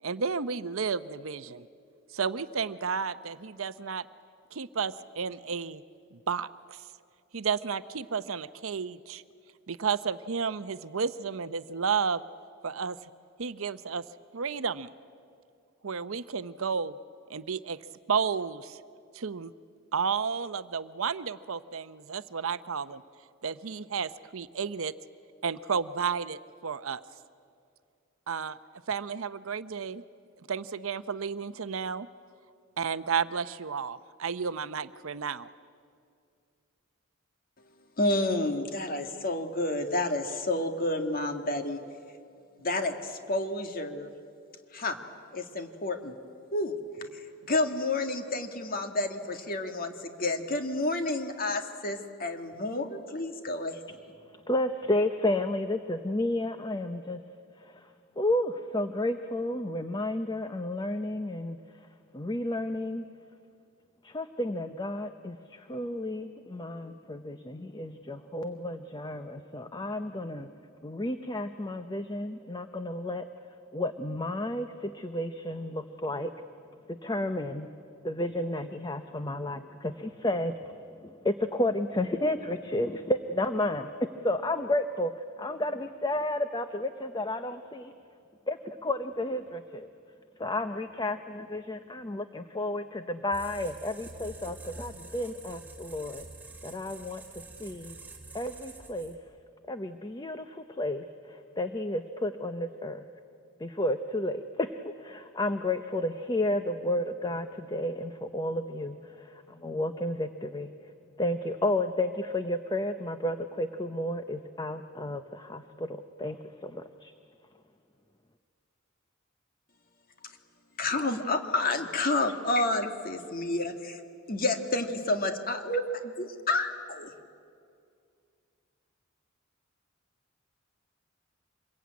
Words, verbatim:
And then we live the vision. So we thank God that he does not keep us in a box. He does not keep us in a cage. Because of him, his wisdom, and his love for us, he gives us freedom where we can go and be exposed to all of the wonderful things, that's what I call them, that he has created and provided for us. Uh, family, have a great day. Thanks again for leading to now, and God bless you all. I yield my mic for now. Mm, that is so good. That is so good, Mom Betty. That exposure, ha, it's important. Ooh. Good morning. Thank you, Mom Betty, for sharing once again. Good morning, uh, sis and more. Please go ahead. Blessed day, family. This is Mia. I am just, ooh, so grateful. Reminder, unlearning and relearning. Trusting that God is truly my provision. He is Jehovah Jireh. So I'm going to recast my vision, not going to let what my situation looks like determine the vision that he has for my life. Because he said it's according to his riches, not mine. So I'm grateful. I don't got to be sad about the riches that I don't see. It's according to his riches. So I'm recasting the vision. I'm looking forward to Dubai and every place else, because I've been asked the Lord that I want to see every place, every beautiful place that he has put on this earth before it's too late. I'm grateful to hear the word of God today and for all of you. I'm a walk in victory. Thank you. Oh, and thank you for your prayers. My brother Kwaku Moore is out of the hospital. Thank you so much. Come on, come on, sis Mia. Yes, thank you so much. Uh,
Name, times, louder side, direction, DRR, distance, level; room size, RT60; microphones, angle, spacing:
voice 1, 0.0-1.7 2.1-4.0 4.5-5.8 6.1-6.8 7.3-9.2 9.7-12.2 12.6-13.0 13.4-14.0 14.3-14.9 15.8-17.0 17.3-17.8 18.1-18.8 19.1-19.5 19.9-23.0 23.4-24.9 25.4-27.0 28.3-28.6 28.9-30.0 30.5-32.1 32.8-35.5, right 6 dB, 70° right, 14 dB, 0.7 m, -32 dB
voice 2, 38.0-41.8 42.6-44.1 44.7-45.0 45.3-46.2 46.5-46.7 47.1-53.8 120.8-124.0 124.3-125.8 126.2-127.1, left 2 dB, 45° left, 6 dB, 1.8 m, -30 dB
voice 3, 54.5-57.2 57.6-57.9 58.2-61.6 62.1-63.0 64.0-70.5 70.8-73.2 73.7-76.3 76.9-77.7 78.0-80.7 81.0-83.9 84.2-85.1 85.4-87.9 88.5-89.9 90.4-96.2 96.6-98.0 98.3-99.2 99.7-103.1 103.6-110.7 111.2-117.1, left 1 dB, 20° left, 9 dB, 0.7 m, -32 dB
sound 1, 93.3-99.3, right 3 dB, 10° right, 2.9 m, -47 dB
25.5 x 22.0 x 9.5 m, 2.3 s
head